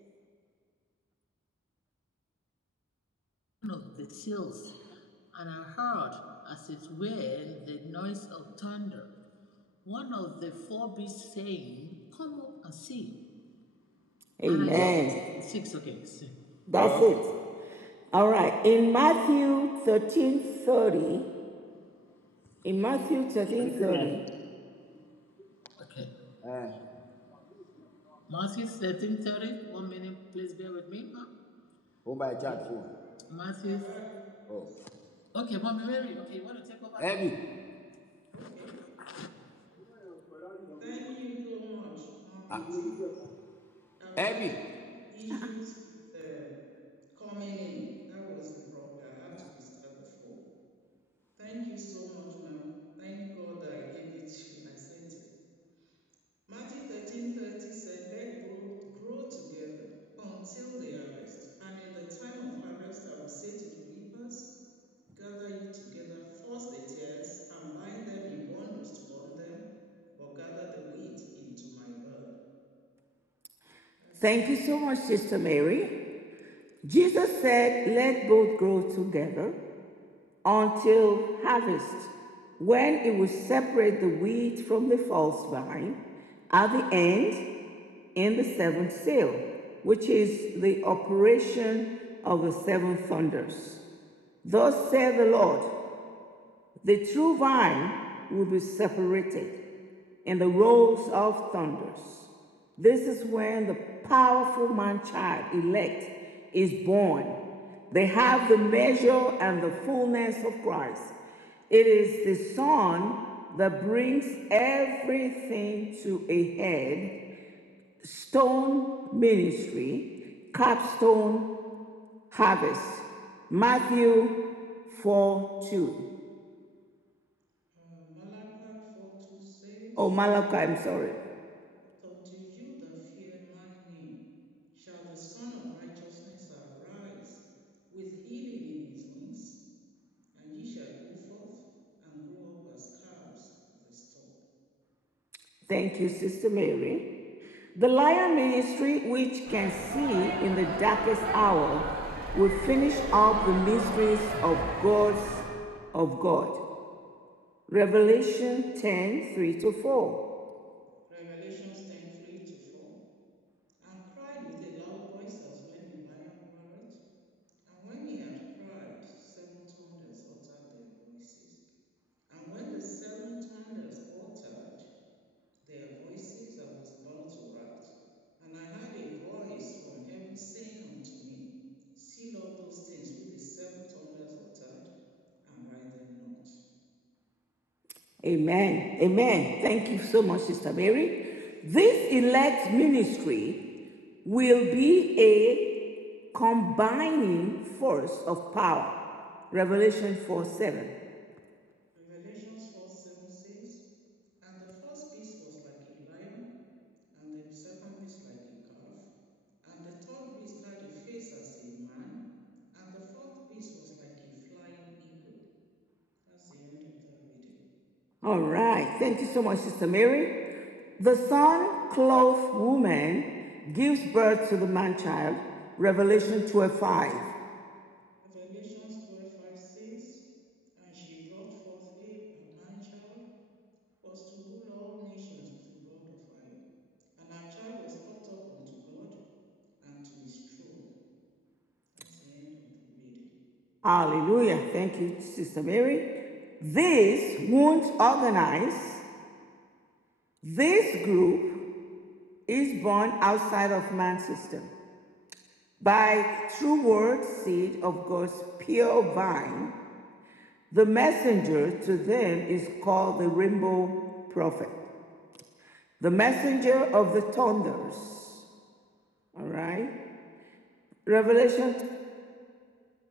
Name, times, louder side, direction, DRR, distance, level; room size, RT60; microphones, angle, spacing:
voice 1, 3.6-5.0 5.3-9.1 9.9-13.2 14.5-14.8 15.4-16.5 21.8-21.9 25.8-26.5 27.1-31.3 32.5-32.6 33.3-33.8 35.3-37.0 38.4-39.5, left 2 dB, 80° left, 10 dB, 1.3 m, -38 dB
voice 2, 14.4-15.1 16.7-17.1 17.7-17.8 18.1-21.3 22.6-24.1 74.2-75.9 76.8-79.5 80.4-81.9 82.6-86.0 86.5-87.4 88.2-89.4 89.8-91.9 92.2-93.8 94.4-95.7 96.8-97.9 98.3-99.5 100.3-101.9 102.8-103.8 104.0-105.9 106.5-107.3 107.9-111.0 111.7-113.2 113.5-117.1 118.0-120.0 120.5-121.4 122.3-123.0 123.5-124.3 125.0-126.0 130.0-131.1 145.7-147.0 147.5-151.8 152.3-155.3 155.9-156.5 157.7-160.2 188.2-193.6 194.3-195.6 196.3-198.9 199.5-200.9 218.2-220.3 220.5-220.6 221.0-223.2 223.6-225.4 225.8-227.2 243.8-246.0 246.6-249.0 250.4-251.4 252.5-254.7 255.8-258.4 258.7-259.7 260.7-263.9 264.4-264.7 266.0-268.4 269.4-269.9 271.1-271.8, right 1 dB, 10° right, 5 dB, 0.8 m, -25 dB
voice 3, 16.8-17.2 23.6-24.1 24.9-25.1 25.4-25.5 25.8-25.9 26.4-26.7 27.3-27.7 28.1-28.2 32.1-32.9 34.5-34.9 37.0-37.3 39.9-41.1 42.5-43.3 44.2-44.5 49.3-49.5, left 1 dB, 10° left, 6 dB, 1.2 m, -35 dB
voice 4, 32.9-34.0 34.4-34.6 38.3-38.7 39.4-39.6 39.9-40.2 40.8-43.1 44.0-44.5 44.8-46.6 47.1-47.8 48.1-50.4 51.4-52.7 53.0-55.3 55.8-56.0 56.5-59.9 60.2-64.5 65.1-69.6 70.1-72.3 74.0-74.7 127.7-130.1 131.8-134.1 134.7-137.4 137.9-139.6 140.3-141.6 142.0-144.3 146.3-146.4 147.8-147.9 161.1-162.9 163.8-167.0 167.6-171.6 172.3-174.9 175.6-177.9 178.4-181.4 182.0-184.8 185.4-186.6 191.7-191.8 201.9-203.8 204.4-206.4 207.1-209.1 209.6-212.2 212.7-215.3 216.3-217.5 220.8-220.9 228.1-230.2 230.8-233.2 234.0-236.6 237.2-239.1 239.8-240.9 241.9-243.2, right 1 dB, 70° right, -1 dB, 6.6 m, -46 dB
sound 1, 149.5-155.4, right 2 dB, 45° right, 3.4 m, -33 dB
20.5 x 18.5 x 9.9 m, 2.1 s
head